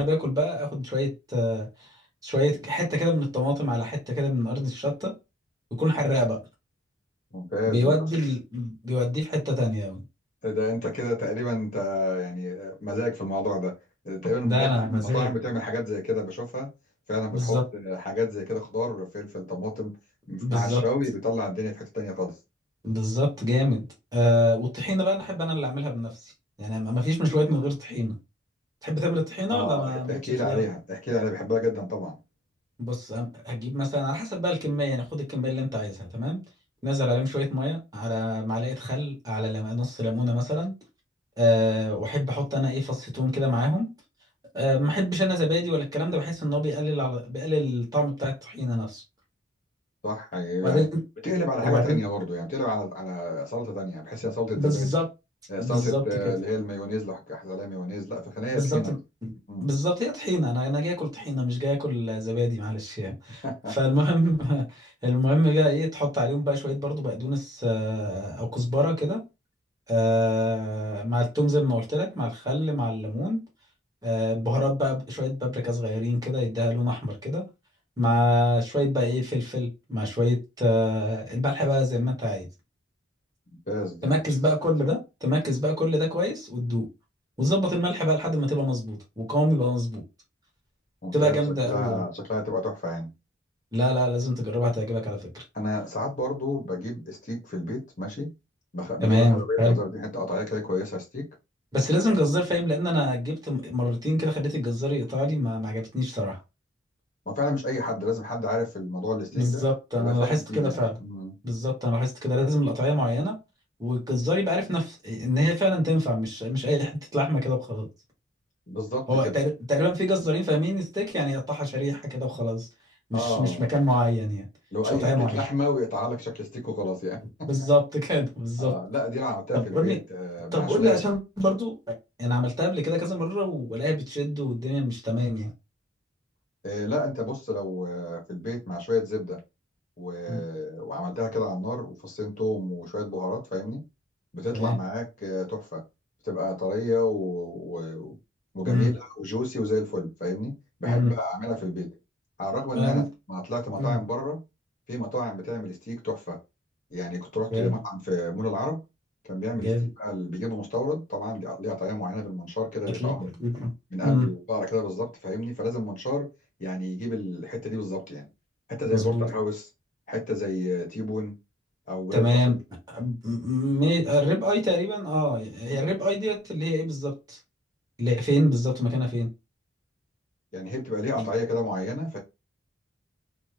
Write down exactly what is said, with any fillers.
باكل بقى آخد شوية شوية ك حتّة كده من الطماطم على حتّة كده من قرن الشطة، ويكون حراق بقى. ممتاز بيودّي ال بيودّيه في حتّة تانية أوي. إيه ده أنت كده تقريبًا أنت يعني مزاجك في الموضوع ده، تقريبًا ده معظم أنا المطاعم مزاج. بتعمل حاجات زي كده باشوفها، فعلًا بتحط بالضبط. حاجات زي كده خضار، فلفل، طماطم، مع الشاوي بالضبط. بيطلّع الدنيا في حتّة تانية خالص. بالضبط جامد. آآ والطحينة بقى أنا أحب أنا اللي أعملها بنفسي، يعني ما ما فيش مشويات من غير طحينة. تحب تعمل الطحينة والّا آه، ما احكِ مالكش لي فيها؟ عليها، احكِ لي عليها باحبها جدًا طبعًا. بُص ه هتجيب مثلًا على حسب بقى الكمية، يعني خُد الكمية اللي أنت عايزها تمام، تنزّل عليهم شوية مَيّة، على معلقة خل، على لم نُص ليمونة مثلًا، آآ وأحب أحط أنا إيه، فص توم كده معاهم. آآ ما احبش أنا زبادي ولا الكلام ده، باحس إن هو بيقلل على بيقلل الطعم بتاع الطحينة نفسه. صح، يعني وبعدين بتقلب على حاجة تانية وبعدين برضه، يعني بتقلب على على سلطة تانية، بحيث هي سلطة زبادي، بالضبط. آآ سلطة بالضبط كده. اللي هي المايونيز لو ح عليها مايونيز، لأ في الخناقة هي بالضبط طحينة. م إمم. بالضبط، هي طحينة، أنا أنا جاي آكل طحينة مش جاي آكل زبادي معلش يعني. فالمهم المهم بقى إيه، تحط عليهم بقى شوية برضه بقدونس أو كزبرة كده، آآ مع التوم زي ما قُلت لك، مع الخل، مع الليمون، آآ بهارات بقى ب شوية بابريكا صغيّرين كده يدّيها لون أحمر كده، مع شوية بقى إيه، فلفل، مع شوية الملح بقى زي ما أنت عايز. ممتاز دي. تمكِّس بقى كل ده، تمكِّس بقى كل ده كويس وتدوق، وتضبّط الملح بقى لحد ما تبقى مضبوطة، والقوام يبقى مضبوط. بتبقى ممتاز، جامدة أوي شكلها يعني. شكلها هتبقى تحفة يعني. لا، لا، لازم تجرّبها هتعجبك على فكرة. أنا ساعات برضه باجيب steak في البيت ماشي، بخ باجيب أنا تمام، عربية حلو. جزار دي حتّة قطعية كده كويسة steak. بس لازم جزار فاهم، لإن أنا جِبت م مرّتين كده خلّيت الجزار يقطع لي ما ما عجبتنيش صراحة. ما هو فعلًا مش أي حد، لازم حد عارف في الموضوع الsteak ده، بالضبط، ويبقى أنا فاهم لاحظت فيه كده يعني. فعلًا. إمم. بالضبط، أنا لاحظت كده لازم القطعية معيّنة، والجزار يبقى عارف نف إن هي فعلًا تنفع مش مش أي حتّة لحمة كده وخلاص. بالضبط هو كده. تق تقريبًا في جزارين فاهمين steak يعني يقطّعها شريحة كده وخلاص، مش مش آه. مكان معيّن يعني، اللي هو مش أي قطعية حتّة معيّنة. لحمة ويقطعها لك شكل steak وخلاص يعني. بالضبط كده، آه، بالضبط. لأ دي أنا عملتها في طب قُل لي البيت مع طب قُل لي شوية. عشان برضه أ أنا عملتها قبل كده كذا مرّة والاقيها بتشِد والدنيا مش تمام يعني. آآ لأ أنت بُص لو في البيت مع شوية زبدة و إمم. وعملتها كده على النار وفصين توم وشوية بهارات فاهمني، بتطلع تمام. معاك تحفة، بتبقى طرية و و وجميلة إمم. وjuicy وزي الفل فاهمني، باحب إمم. أعملها في البيت، على الرغم إن أنا أنا أمّا طلعت مطاعم إمم. برّه، في مطاعم بتعمل steak تحفة، يعني كنت رُحت جامد. لمطعم في مول العرب، كان بيعمل steak جامد. بقى اللي بيجيبه مستورد طبعًا ليه ليه قطعية معيّنة بالمنشار كده أكيد، بيقطعها من أكيد آه. من قلب إمم. البقرة كده بالضبط فاهمني، فلازم منشار يعني يجيب الحتّة دي بالضبط يعني، حتّة زي مضبوط. الporterhouse، حتّة زي T-bone أو rib eye. تمام. م م الrib eye تقريبًا آه، هي الrib eye ديّة اللي هي إيه بالضبط؟ اللي هي فين بالضبط مكانها فين؟ يعني هي بتبقى ليها ال قطعية كده معيّنة ف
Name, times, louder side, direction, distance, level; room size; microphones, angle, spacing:
voice 1, 0.0-1.7 2.2-5.1 5.7-6.4 7.7-10.0 14.4-15.3 17.3-17.6 20.4-20.8 22.8-23.9 24.1-26.2 26.6-28.2 28.8-30.6 32.8-36.4 36.8-40.7 41.4-43.9 44.5-49.0 50.6-51.0 51.6-52.0 54.5-55.0 55.6-56.3 58.5-59.0 59.2-59.3 59.6-69.2 69.9-73.4 74.0-77.5 78.0-82.5 84.0-86.9 87.4-90.0 91.1-92.0 93.7-95.4 99.0-99.7 101.7-106.4 109.3-111.0 111.4-113.3 113.8-117.9 119.1-122.7 123.1-124.5 124.8-125.5 127.4-128.7 129.5-130.0 130.5-131.8 132.2-135.5 140.3-140.4 144.5-144.8 148.6-148.9 150.8-151.1 152.7-153.0 153.8-154.0 157.5-157.8 159.6-159.9 163.0-163.1 163.4-163.7 164.0-164.3 168.9-169.2 172.1-172.6 172.9-177.4 178.0-179.3 181.1-181.3, left 1 dB, 20° right, 1.2 m, -25 dB
voice 2, 7.3-7.9 10.4-13.7 14.0-16.7 17.1-19.9 20.3-22.3 29.5-32.2 50.0-50.9 51.2-54.9 55.5-58.9 59.5-59.7 63.4-63.7 83.7-84.2 91.0-91.4 91.6-93.1 95.5-98.3 98.7-101.2 102.0-102.2 107.3-109.6 110.0-111.3 118.7-119.3 123.1-123.7 124.7-127.2 128.6-131.0 136.6-139.4 140.0-143.8 144.3-145.8 146.2-148.2 148.5-150.5 150.8-151.9 152.4-154.4 154.9-156.4 156.9-158.8 159.3-159.7 160.0-163.4 163.9-166.3 166.6-168.3 168.8-169.7 170.1-171.3 171.9-172.4 175.6-175.9 180.5-182.2, left 2 dB, 40° left, 1.0 m, -30 dB
2.7 x 2.4 x 3.2 m
head